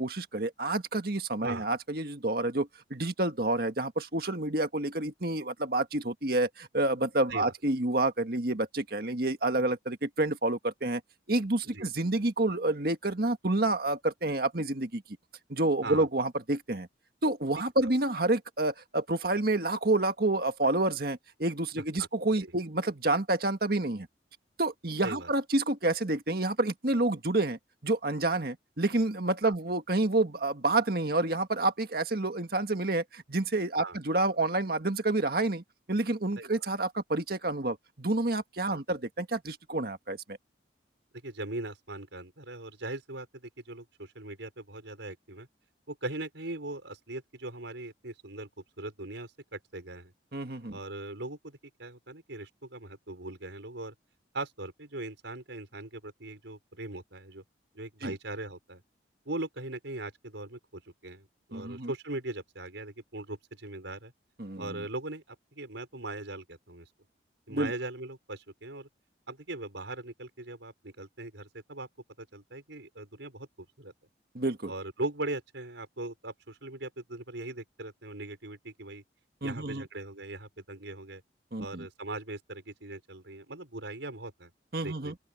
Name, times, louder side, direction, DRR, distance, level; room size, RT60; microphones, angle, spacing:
voice 1, 0.0-11.0 11.3-15.0 15.5-16.9 17.2-24.1 24.6-35.6 35.9-40.4 50.3-50.8 58.0-58.1 61.5-61.9 64.4-64.8 67.5-67.7 74.4-74.7 79.4-79.8 81.5-81.9 84.7-85.1, right 2 dB, 55° right, 1.8 m, -29 dB
voice 2, 41.2-45.5 45.9-50.1 50.7-53.9 54.3-57.4 57.7-58.8 59.3-64.1 64.6-66.9 67.5-68.9 69.3-71.9 72.2-73.5 73.8-73.9 74.7-79.0 79.4-81.2 81.6-84.5 84.8-85.1, right 2 dB, 85° right, 6.0 m, -40 dB
open air
head